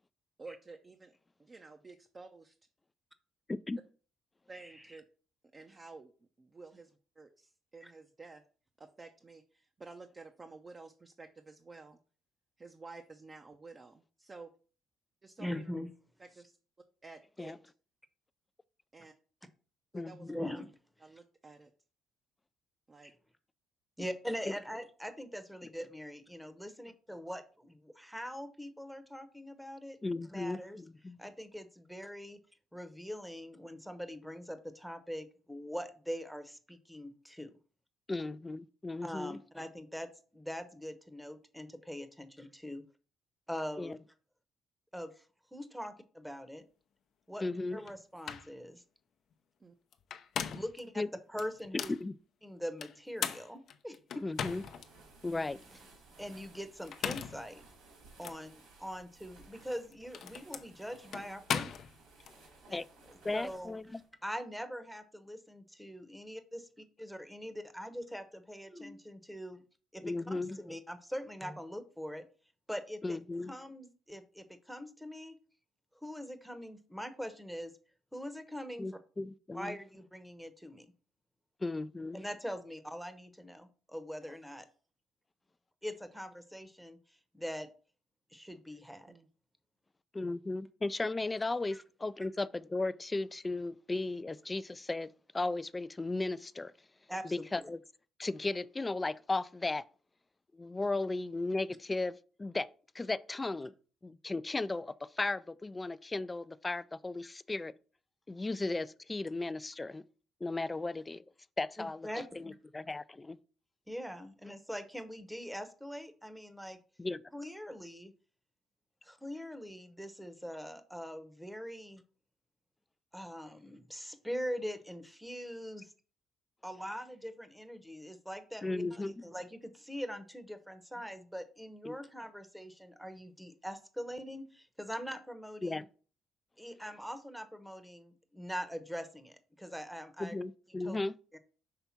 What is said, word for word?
or to even, you know, be exposed to saying to, and how will his words in his death affect me? But I looked at it from a widow's perspective as well. His wife is now a widow. So just so many mm-hmm. perspectives to look at yeah. it. And so that was yeah. one I looked at it like. Yeah, and, and I, I think that's really good, Mary. You know, listening to what, how people are talking about it mm-hmm. matters. I think it's very revealing when somebody brings up the topic, what they are speaking to. Mm-hmm. Mm-hmm. Um, and I think that's that's good to note and to pay attention to, um, yeah. of who's talking about it, what mm-hmm. their response is, looking at the person who's reading the material, mm-hmm. right, and you get some insight on onto because you we will be judged by our fruit. Exactly. So I never have to listen to any of the speeches or any of the. I just have to pay attention to if it mm-hmm. comes to me. I'm certainly not going to look for it, but if mm-hmm. it comes, if if it comes to me, who is it coming? My question is, who is it coming from? Why are you bringing it to me? Mm-hmm. And that tells me all I need to know of whether or not it's a conversation that should be had. Mm-hmm. And Charmaine, it always opens up a door too to be, as Jesus said, always ready to minister. Absolutely. Because to get it, you know, like off that worldly negative, that because that tongue can kindle up a fire, but we want to kindle the fire of the Holy Spirit. Use it as key to minister, no matter what it is. That's how exactly. I look at things that are happening. Yeah, and it's like, can we de-escalate? I mean, like yeah. clearly. Clearly, this is a, a very um, spirited, infused, a lot of different energies. It's like that, mm-hmm. like you could see it on two different sides. But in your conversation, are you de-escalating? Because I'm not promoting. Yeah. I'm also not promoting not addressing it because I, I, mm-hmm. I you totally mm-hmm.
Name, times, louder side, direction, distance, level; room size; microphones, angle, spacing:
voice 1, 0.4-1.1 1.4-2.6 4.5-5.0 5.5-6.1 6.4-6.9 7.2-8.4 8.8-12.0 12.6-14.5 15.2-15.6 16.2-16.5 17.0-17.5 18.9-19.1 19.9-20.5 21.0-21.7 22.9-23.1 49.6-49.7 61.2-61.7 84.2-84.4 89.1-89.3 130.9-131.0, right 3 dB, 30° right, 0.6 m, -52 dB
voice 2, 4.5-5.0 7.8-7.9 15.4-15.9 20.3-20.7 23.0-23.1 24.0-30.0 30.3-30.8 31.2-32.4 32.7-37.5 39.0-42.8 43.5-44.0 44.9-45.3 45.5-46.6 47.3-47.4 47.7-48.8 50.5-51.0 51.3-51.9 52.4-54.3 56.2-57.6 58.2-61.7 62.7-62.8 63.1-69.6 69.9-72.2 72.7-73.2 73.5-75.4 76.0-77.7 78.1-78.9 79.5-80.9 82.1-84.7 85.8-87.7 88.3-89.1 91.7-91.8 92.2-92.3 97.1-97.6 111.8-112.6 113.9-116.8 117.3-118.1 119.0-122.0 123.1-125.9 126.6-135.8 136.6-140.4 140.8-141.0 141.3-141.4, equal, ahead, 0.9 m, -43 dB
voice 3, 19.9-20.5 30.0-31.2 38.1-39.4 43.8-44.0 47.4-47.8 51.0-51.1 51.9-52.1 54.2-54.6 55.2-55.8 62.7-62.8 63.2-64.0 70.0-70.6 73.0-73.5 78.8-79.8 81.6-82.2 90.1-96.7 97.3-97.8 98.2-99.8 100.5-102.7 102.9-103.7 104.0-107.7 108.3-110.0 110.4-111.2 111.6-112.1 112.4-113.4 117.0-117.2 128.6-129.2 131.9-132.0 135.6-135.8 140.2-141.1, left 2 dB, 20° left, 0.3 m, -36 dB
sound 1, 47.9-48.0 48.3-48.5 49.9-50.8 51.4-52.0 52.8-54.9 55.4-55.5 56.7-57.4 58.2-58.4 59.6-62.3, left 8 dB, 60° left, 0.6 m, -38 dB
sound 2, 54.3-64.1, right 3 dB, 75° right, 3.5 m, -59 dB
5.7 x 3.4 x 5.8 m
cardioid pair, 95°, 0 cm